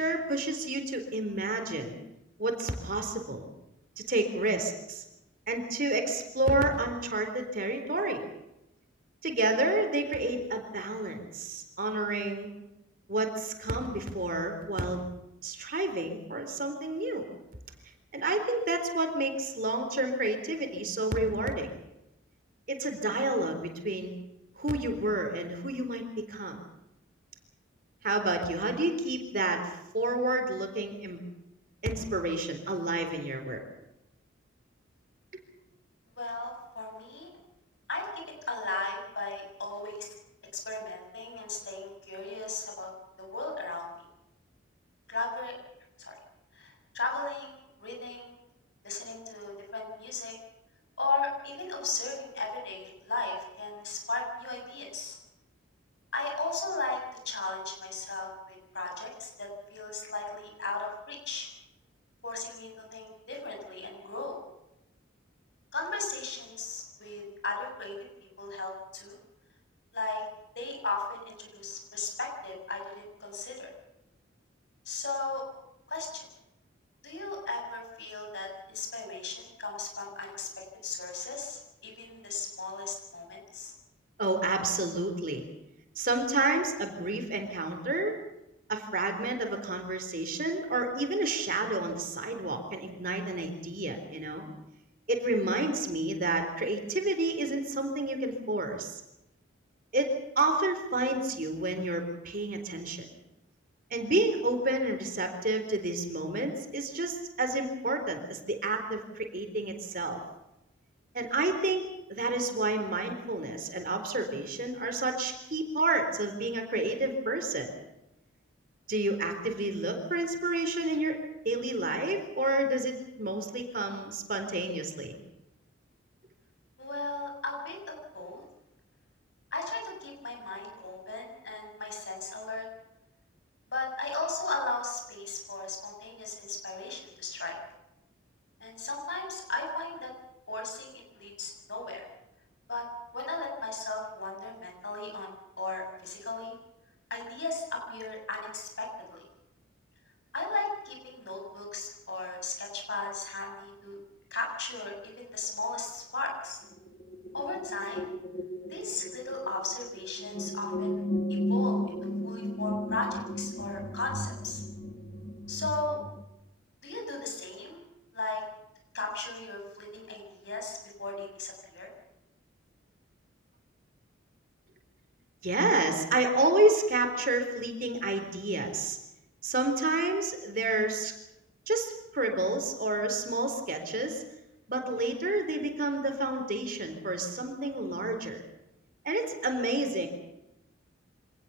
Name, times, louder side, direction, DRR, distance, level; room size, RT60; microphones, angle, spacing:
voice 1, 0.0-2.0 2.4-3.5 4.0-5.0 5.5-8.2 9.2-12.5 13.1-15.0 15.4-17.3 18.1-21.7 22.7-24.1 24.6-26.6 28.0-31.2 31.8-33.6 84.2-85.4 86.0-88.2 88.7-94.5 95.1-99.0 99.9-103.1 103.9-110.2 111.1-117.7 118.9-121.2 121.4-125.2 175.4-179.0 179.4-181.1 181.7-184.2 184.7-188.4 189.0-190.1, right 2 dB, 45° right, 6 dB, 4.0 m, -30 dB
voice 2, 36.2-37.3 37.9-40.2 40.5-42.9 43.2-44.1 45.1-45.5 46.0-46.1 46.5-48.3 48.8-50.4 51.0-55.2 56.1-61.5 62.2-64.4 65.7-68.0 68.4-69.2 69.9-70.2 70.6-73.7 74.9-75.4 75.9-76.3 77.0-83.7 84.6-84.8 126.8-128.4 129.5-132.6 133.7-137.6 138.6-140.1 140.5-142.1 142.7-142.9 143.1-145.3 145.6-146.6 147.1-149.2 150.3-154.0 154.3-156.6 157.3-158.1 158.7-161.0 161.3-161.8 162.2-164.6 165.5-166.0 166.8-167.8 168.1-168.4 168.9-171.9, left 3 dB, 60° left, 3 dB, 7.2 m, -36 dB
sound 1, 156.6-166.2, left 1 dB, 40° left, 2.4 m, -35 dB
26.0 x 19.5 x 7.0 m, 0.89 s
head